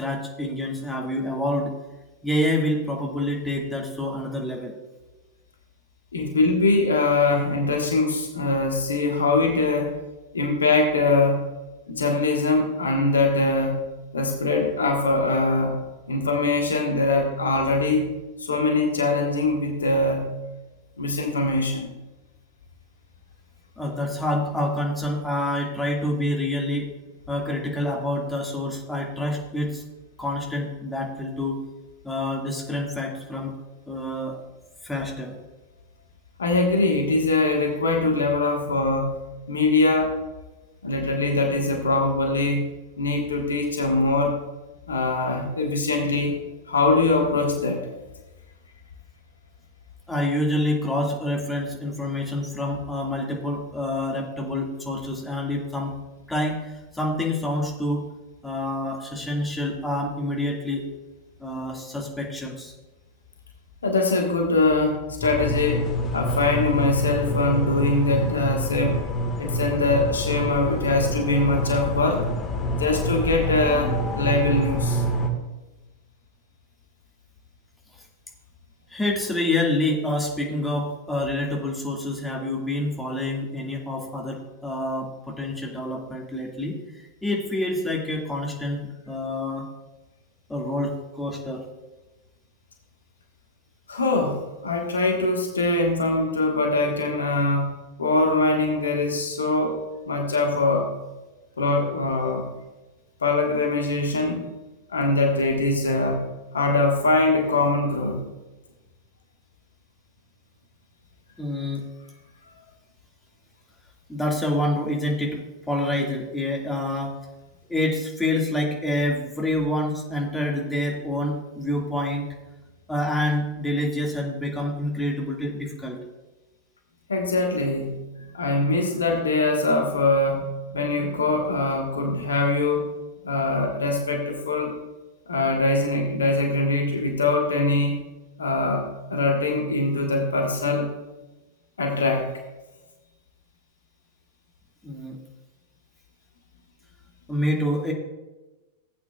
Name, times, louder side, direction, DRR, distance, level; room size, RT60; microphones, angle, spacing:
voice 1, 0.0-1.7 2.2-4.7 23.8-26.9 27.3-29.8 30.2-31.6 32.0-33.6 33.9-34.4 34.8-35.3 50.1-56.0 56.3-58.1 58.4-60.9 61.4-62.7 78.9-89.7 90.5-91.6 111.4-111.9 114.1-115.4 115.7-117.2 117.7-122.3 122.9-126.0 144.8-145.2 147.3-147.9, left 1 dB, 5° left, -1 dB, 2.0 m, -27 dB
voice 2, 6.1-10.0 10.3-11.4 11.9-13.8 14.1-15.8 16.1-18.1 18.4-20.2 21.0-21.9 36.4-39.2 39.5-40.1 40.8-42.7 43.0-44.4 44.9-46.4 46.7-47.8 63.8-69.0 69.4-72.2 72.7-75.0 93.9-97.7 98.0-99.8 100.1-100.9 101.6-102.5 103.2-104.5 104.9-106.3 106.5-108.2 127.1-128.0 128.3-133.0 133.2-134.8 135.3-138.0 138.4-140.9 141.8-142.3, left 2 dB, 70° left, 3 dB, 1.4 m, -22 dB
sound 1, 65.2-75.3, equal, 25° left, 1.5 m, -27 dB
16.5 x 8.4 x 2.4 m, 1.1 s
figure-of-eight pair, 90°, 0 cm